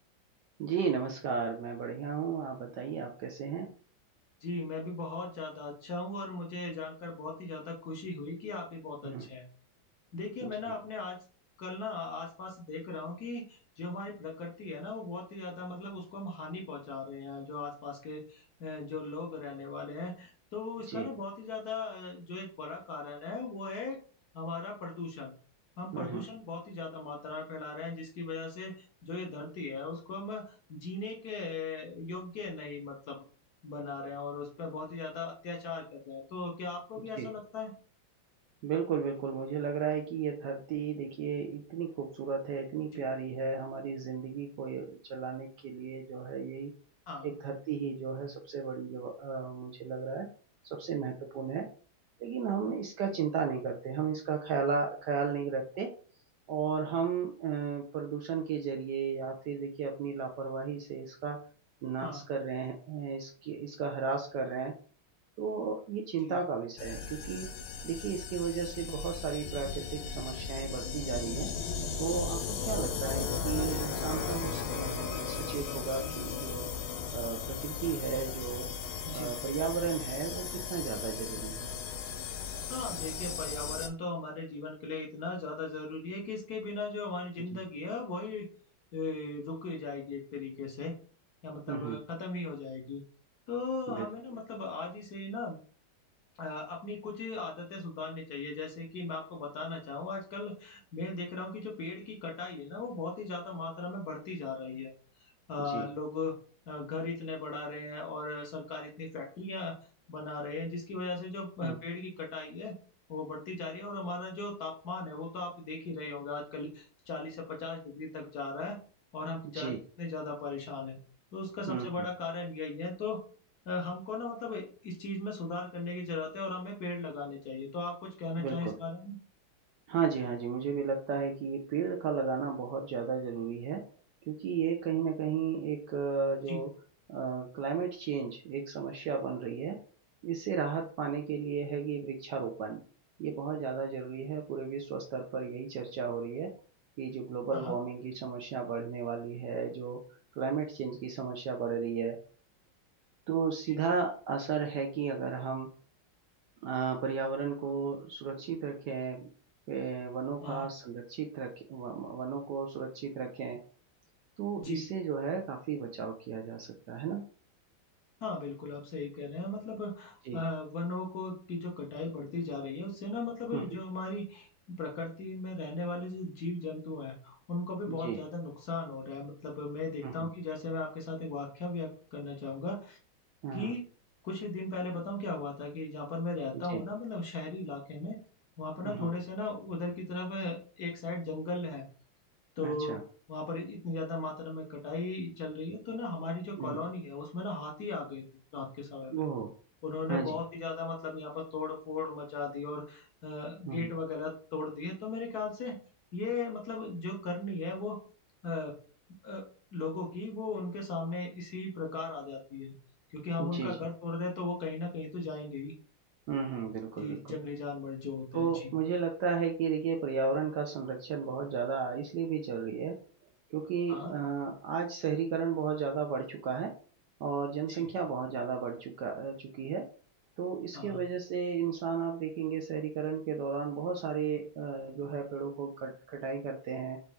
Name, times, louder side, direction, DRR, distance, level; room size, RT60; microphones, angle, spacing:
voice 1, 0.6-3.7 9.0-9.3 10.4-10.7 20.9-21.1 25.9-26.2 37.0-37.3 38.6-46.7 47.2-50.3 50.7-51.7 52.2-55.9 56.5-61.4 61.8-64.7 65.4-67.5 67.8-71.5 72.0-76.7 77.1-78.6 79.1-80.4 80.7-81.7 91.7-92.0 93.9-94.1 105.6-105.9 111.6-111.8 119.5-119.8 121.7-122.1 128.4-128.8 129.9-133.8 134.3-136.7 137.1-139.8 140.2-142.8 143.2-146.5 147.0-150.0 150.4-152.2 153.3-155.7 156.6-159.3 159.7-163.6 164.4-167.2 170.3-170.4 173.5-173.6 177.9-178.2 180.0-180.3 183.4-183.7 186.5-186.8 188.8-189.1 192.6-193.0 196.6-196.8 199.1-199.5 200.1-200.4 203.7-203.9 213.4-213.8 216.3-217.4 218.3-223.0 223.5-226.7 227.2-229.9 230.4-237.0, right 6 dB, 75° right, 3 dB, 1.0 m, -34 dB
voice 2, 4.4-9.5 10.1-11.2 11.6-24.0 24.3-25.3 25.8-33.2 33.6-37.7 42.9-43.0 47.1-47.3 62.0-62.2 66.2-66.4 74.1-74.4 79.0-79.3 82.7-88.5 88.9-90.9 91.4-93.0 93.5-95.6 96.4-104.9 105.5-106.3 106.7-109.7 110.1-112.8 113.1-118.8 119.1-121.0 121.3-123.2 123.7-129.2 136.5-136.6 147.5-147.7 153.7-153.8 160.4-160.6 164.6-164.8 168.2-183.0 183.5-183.8 184.2-188.2 188.6-191.8 192.6-193.0 193.3-198.2 198.5-199.2 199.8-205.8 206.1-208.0 208.4-208.7 209.2-209.4 209.7-212.7 213.1-215.7 217.0-218.7 223.9-224.1 227.7-227.9 230.7-231.0, left 3 dB, 60° left, 0 dB, 1.1 m, -38 dB
sound 1, 66.8-83.9, left 6 dB, 90° left, 1.5 m, -36 dB
4.0 x 3.0 x 3.4 m, 0.42 s
omnidirectional pair, 2.2 m